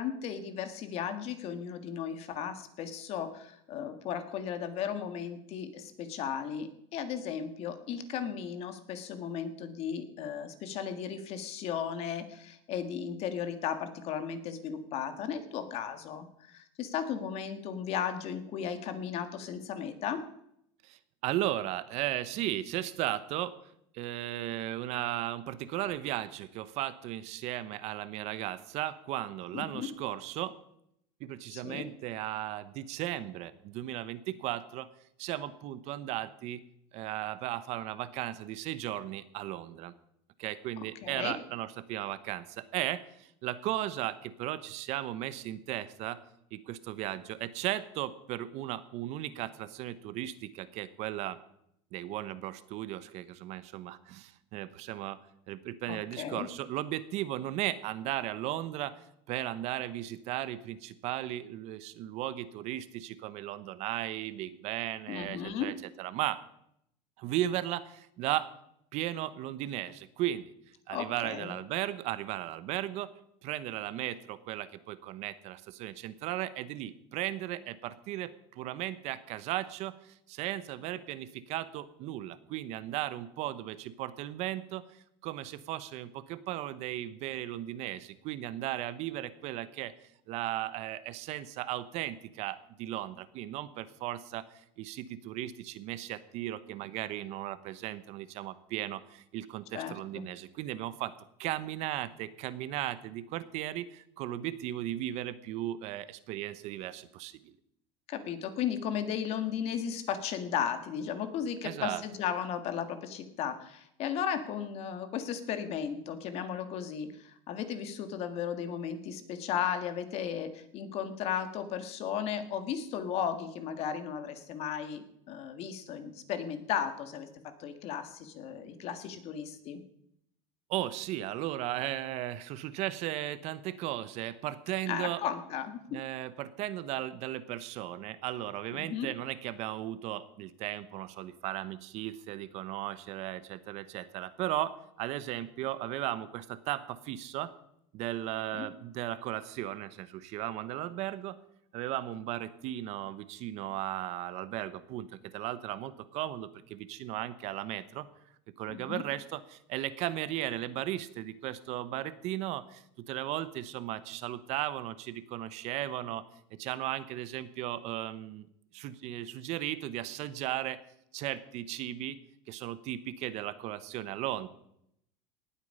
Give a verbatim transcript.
Durante i diversi viaggi che ognuno di noi fa, spesso, uhm, può raccogliere davvero momenti speciali e ad esempio il cammino spesso è un momento di uhm, speciale di riflessione e di interiorità particolarmente sviluppata. Nel tuo caso, c'è stato un momento, un viaggio in cui hai camminato senza meta? Allora, ehm, sì, c'è stato, ehm, una un particolare viaggio che ho fatto insieme alla mia ragazza quando l'anno Mh-mh. scorso, più Sì. precisamente a dicembre duemilaventiquattro, siamo appunto andati, ehm, a pa a fare una vacanza di sei giorni a Londra, okay, quindi era Okay. la nostra prima vacanza. E la cosa che però ci siamo messi in testa in questo viaggio, eccetto per una un'unica attrazione turistica che è quella dei Warner Bros Studios che casomai insomma, ehm, possiamo ri riprendere il Okay. discorso, l'obiettivo non è andare a Londra per andare a visitare i principali l s luoghi turistici come il London Eye, Big Ben, eccetera, Mh-mh. eccetera, ma viverla da pieno londinese. Quindi arrivare Okay. dall'albergo arrivare all'albergo, prendere la metro, quella che poi connette la stazione centrale e di lì prendere e partire puramente a casaccio senza aver pianificato nulla. Quindi andare un po' dove ci porta il vento, come se fossero in poche parole dei veri londinesi. Quindi andare a vivere quella che è la, ehm, essenza autentica di Londra, quindi non per forza i siti turistici messi a tiro che magari non rappresentano, diciamo, appieno il contesto Certo. londinese. Quindi abbiamo fatto camminate e camminate di quartieri con l'obiettivo di vivere più, ehm, esperienze diverse possibili. Capito, quindi come dei londinesi sfaccendati, diciamo così, che Esatto. passeggiavano per la propria città. E allora con eh, questo esperimento, chiamiamolo così, avete vissuto davvero dei momenti speciali, avete incontrato persone o visto luoghi che magari non avreste mai, uhm, visto, in sperimentato se aveste fatto i classici ehm, i classici turisti? Oh sì, allora, ehm, son successe tante cose Ah, partendo racconta. ehm, partendo dal dalle persone. Allora, ovviamente Mh-mh. non è che abbiamo avuto il tempo, non so, di fare amicizia, di conoscere, eccetera, eccetera, però ad esempio avevamo questa tappa fissa Sì. del della colazione, nel senso uscivamo dall'albergo, avevamo un barettino vicino a all'albergo appunto, che tra l'altro era molto comodo perché vicino anche alla metro che collegava il Mh-mh. resto e le cameriere, le bariste di questo barettino tutte le volte insomma ci salutavano, ci riconoscevano e ci hanno anche ad esempio, uhm, sugg ehm, suggerito di assaggiare certi cibi che sono tipiche della colazione a Londra.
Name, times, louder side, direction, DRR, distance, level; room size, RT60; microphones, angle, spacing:
voice 1, 0.0-20.2 29.5-29.9 31.5-31.9 41.0-41.4 55.9-56.5 65.1-65.7 70.9-71.6 99.7-100.3 108.1-129.8 134.9-136.0 138.7-139.1 148.5-148.7 158.7-159.0, left 8 dB, 50° left, 9 dB, 1.7 m, -35 dB
voice 2, 20.8-23.6 23.9-30.6 31.2-34.9 35.2-36.6 36.9-39.9 40.4-46.2 46.5-51.4 51.9-55.2 55.5-59.0 59.3-66.4 67.2-68.5 68.9-70.5 70.9-73.1 73.4-89.9 90.3-101.1 101.4-107.5 111.6-112.0 130.7-135.2 135.9-147.5 147.9-151.4 151.7-158.1 158.6-166.2 166.6-168.5 168.7-170.8 171.1-172.2 172.5-174.5, right 14 dB, 55° right, 14 dB, 0.9 m, -36 dB
18.5 x 8.4 x 5.5 m, 0.75 s
supercardioid pair, 135°, 14 cm